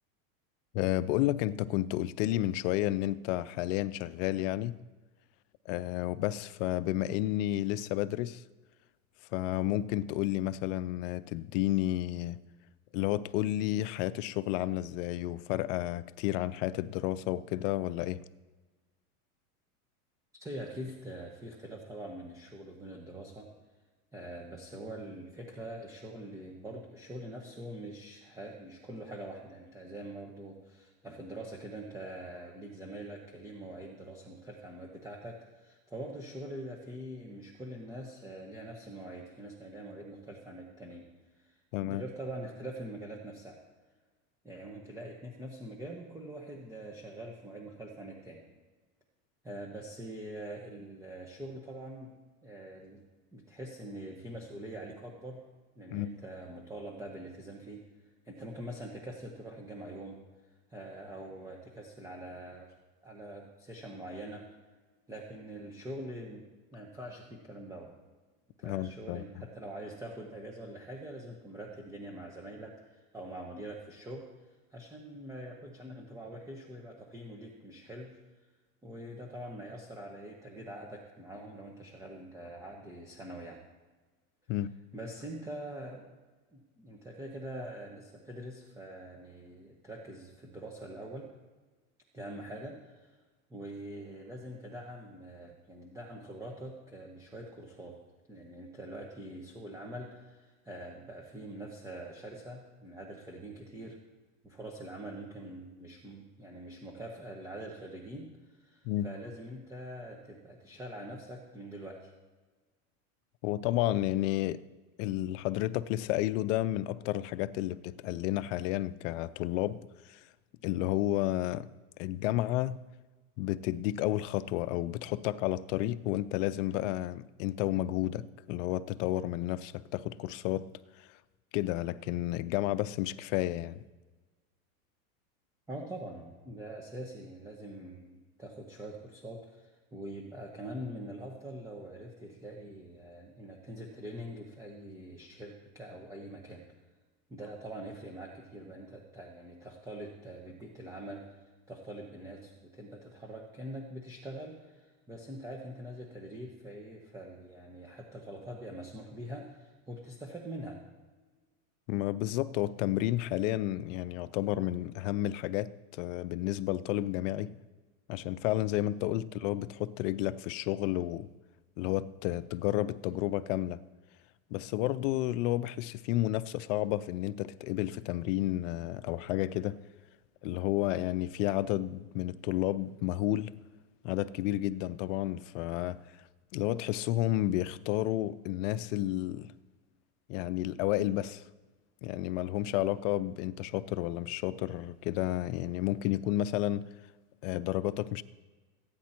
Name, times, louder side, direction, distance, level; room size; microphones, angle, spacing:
voice 1, 0.7-4.7 5.7-8.4 9.3-12.4 12.9-18.2 41.7-42.0 55.9-56.1 68.6-69.2 84.5-84.7 108.8-109.1 113.4-114.6 115.0-119.8 120.1-120.2 120.6-121.7 122.0-122.8 123.4-128.2 128.5-130.7 131.0-131.1 131.5-133.8 161.9-167.5 168.1-171.3 171.8-173.8 174.5-179.8 180.4-183.5 184.0-186.0 186.5-189.5 190.3-191.4 192.0-196.8 197.4-198.2, left 15 dB, 55° left, 0.6 m, -31 dB
voice 2, 20.4-23.5 24.1-41.1 41.3-43.6 44.4-48.4 49.4-52.1 52.4-53.0 53.3-55.4 55.8-60.2 60.7-62.7 63.0-64.5 65.1-67.9 68.6-78.1 78.8-83.6 84.9-86.0 86.5-91.3 92.1-93.2 93.5-98.0 98.3-104.0 104.4-112.1 135.7-138.1 138.4-146.7 147.3-160.8 167.5-167.6, right 1 dB, 5° right, 1.5 m, -44 dB
15.5 x 9.8 x 4.4 m
supercardioid pair, 125°, 44 cm